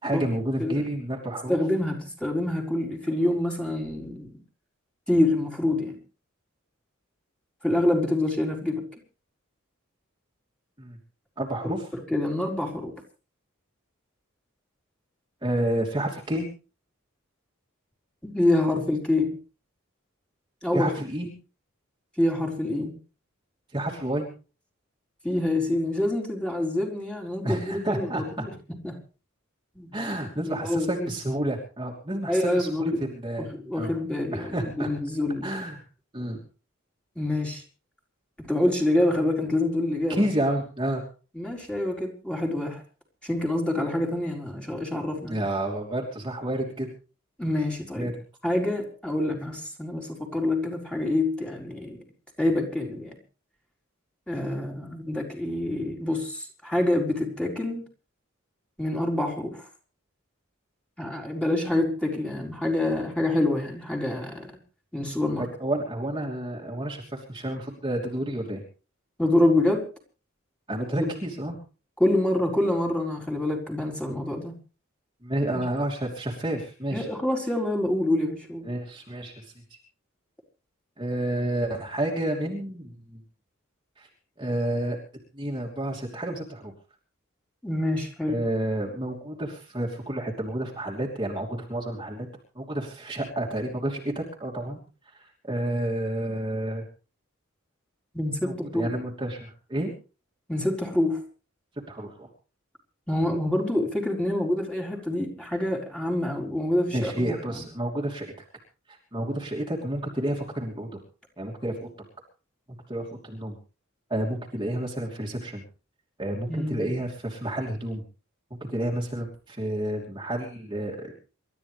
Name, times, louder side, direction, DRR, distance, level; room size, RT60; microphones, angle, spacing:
voice 1, 0.0-1.6 10.8-11.0 11.4-11.9 15.4-16.5 20.7-21.3 23.7-24.2 27.4-28.5 29.9-33.5 33.7-33.9 34.3-34.9 35.4-35.8 36.1-36.4 40.1-41.0 45.3-46.9 47.9-48.1 65.4-68.6 70.7-71.6 75.2-77.1 78.6-79.5 81.0-83.2 84.0-84.1 84.4-85.0 85.3-86.7 88.3-92.3 92.5-94.8 95.1-96.8 98.4-99.9 101.9-102.3 106.9-108.3 108.9-111.0 111.4-111.9 112.9-113.6 114.1-115.6 116.2-118.0 118.6-121.1, right 1 dB, 20° right, -2 dB, 3.0 m, -30 dB
voice 2, 1.5-4.3 5.1-6.0 7.6-8.9 12.1-13.0 18.2-19.3 20.6-20.9 22.2-22.9 25.2-28.5 28.8-29.0 29.8-29.9 30.4-31.1 32.3-32.9 33.4-35.5 37.2-37.6 38.4-40.2 41.3-42.8 43.2-45.4 47.4-48.1 48.4-52.0 52.4-53.1 54.3-57.8 58.8-59.6 61.0-64.5 64.9-65.5 69.2-69.8 71.0-71.1 72.0-74.5 76.9-78.7 87.6-88.4 98.1-98.9 100.5-101.2 103.1-107.6 116.5-116.9, left 1 dB, 5° left, -1 dB, 4.4 m, -26 dB
27.5 x 13.0 x 3.5 m, 0.37 s
head